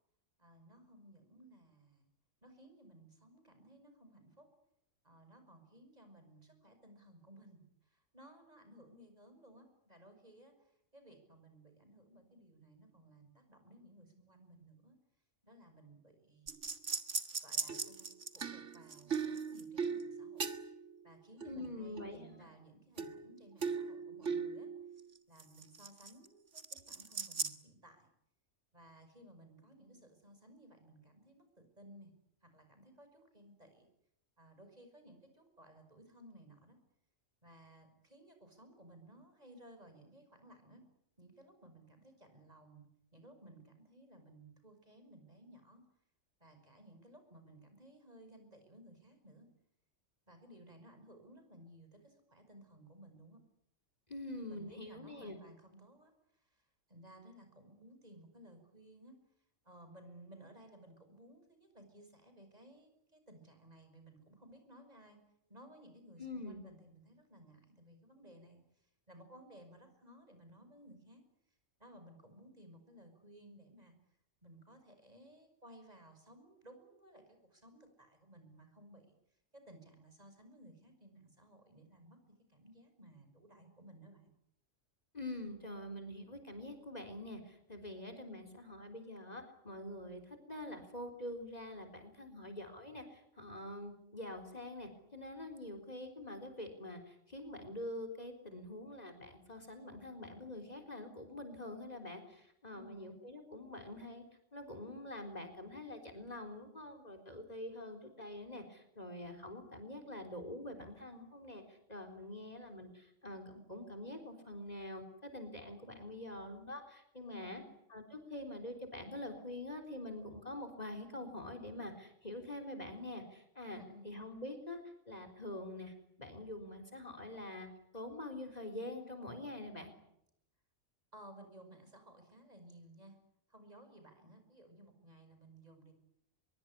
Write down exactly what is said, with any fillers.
à, nó không những là nó khiến cho mình sống cảm thấy nó không hạnh phúc, à, nó còn khiến cho mình sức khỏe tinh thần của mình nó nó ảnh hưởng ghê gớm luôn á. Và đôi khi á, cái việc mà mình bị ảnh hưởng bởi cái điều này nó còn làm tác động đến những người xung quanh mình nữa. Đó là mình bị gọi là phụ thuộc vào quá nhiều trên mạng xã hội, và khiến cho mình hay nhìn vào những cái hình ảnh trên mạng xã hội của mọi người á, làm mình so sánh với chính bản thân mình hiện tại. Và khi mà mình có những cái sự so sánh như vậy, mình cảm thấy mất tự tin này, hoặc là cảm thấy có chút ghen tị, à, đôi khi có những cái chút gọi là tủi thân này nọ đó, và khiến cho cuộc sống của mình nó hay rơi vào những cái khoảng lặng á, những cái lúc mà mình cảm thấy chạnh lòng, những cái lúc mình cảm thấy là mình thua kém, mình bé nhỏ, và cả những cái lúc mà mình cảm thấy hơi ganh tị với người khác nữa. Và cái điều này nó ảnh hưởng rất là nhiều tới cái sức khỏe tinh thần của mình luôn á. Ừ, mình biết là nó hoàn toàn không tốt á. Thành ra đó là cũng muốn tìm một cái lời khuyên á. Ờ, mình mình ở đây là mình cũng muốn thứ nhất là chia sẻ về cái cái tình trạng này, vì mình cũng không biết nói với ai. Nói với những cái người xung quanh mình thì mình thấy rất là ngại, tại vì cái vấn đề này là một vấn đề mà rất khó để mà nói với người khác. Đó, mà mình cũng muốn tìm một cái lời khuyên để mà mình có thể quay vào sống đúng với lại cái cuộc sống thực tại của mình, mà không bị cái tình trạng là so sánh với người khác trên mạng xã hội để làm mất đi cái cảm giác mà đủ đầy của mình đó bạn. Ừm, rồi mình hiểu cái cảm giác của bạn nè, tại vì ở trên mạng xã hội bây giờ á, mọi người thích á là phô trương ra là bản thân họ giỏi nè, họ giàu sang nè, cho nên á nhiều khi cái mà cái việc mà khiến bạn đưa cái tình huống là bạn so sánh bản thân bạn với người khác là nó cũng bình thường thôi nè bạn. Ờ, và nhiều khi nó cũng bạn thấy nó cũng làm bạn cảm thấy là chạnh lòng, đúng hông? Rồi tự ti hơn trước đây nữa nè, rồi, à, hổng có cảm giác là đủ về bản thân, đúng hông nè? Rồi mình nghe á là mình, ờ, cũng cũng cảm giác một phần nào cái tình trạng của bạn bây giờ luôn đó. Nhưng mà á, Ừm. ờ, trước khi mà đưa cho bạn cái lời khuyên á, thì mình cũng có một vài cái câu hỏi để mà hiểu thêm về bạn nè. À, Ừm. thì hông biết á là thường nè, bạn dùng mạng xã hội là tốn bao nhiêu thời gian trong mỗi ngày nè bạn? Ờ, mình dùng mạng xã hội khá là nhiều nha, không giấu gì bạn á, ví dụ như một ngày là mình dùng đến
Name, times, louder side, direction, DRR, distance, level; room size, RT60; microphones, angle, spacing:
voice 1, 0.4-2.1 2.4-4.5 5.0-14.9 15.4-16.6 17.4-20.5 21.0-24.7 25.3-28.1 28.7-32.1 32.4-33.9 34.4-36.8 37.4-40.8 41.2-42.9 43.1-45.8 46.4-49.5 50.3-53.4 54.5-56.1 56.5-56.6 56.9-59.1 59.6-65.2 65.5-68.6 69.1-71.2 71.8-73.9 74.4-79.1 79.5-82.2 82.5-84.3 102.7-103.1 117.2-117.7 123.7-124.2 131.1-133.2 133.5-135.9, right 1 dB, 30° right, 6 dB, 6.2 m, -58 dB
sound 1, 16.5-20.9 21.4-22.2 23.0-23.3 23.6-26.3 26.5-27.5, right 5 dB, 70° right, 2.1 m, -39 dB
voice 2, 21.5-22.5 54.1-55.4 66.2-66.6 85.1-104.2 104.5-117.6 117.9-124.8 125.1-127.7 127.9-129.9, left 1 dB, 30° left, 8 dB, 4.0 m, -45 dB
24.0 x 23.0 x 9.9 m, 0.79 s
omnidirectional pair, 1.3 m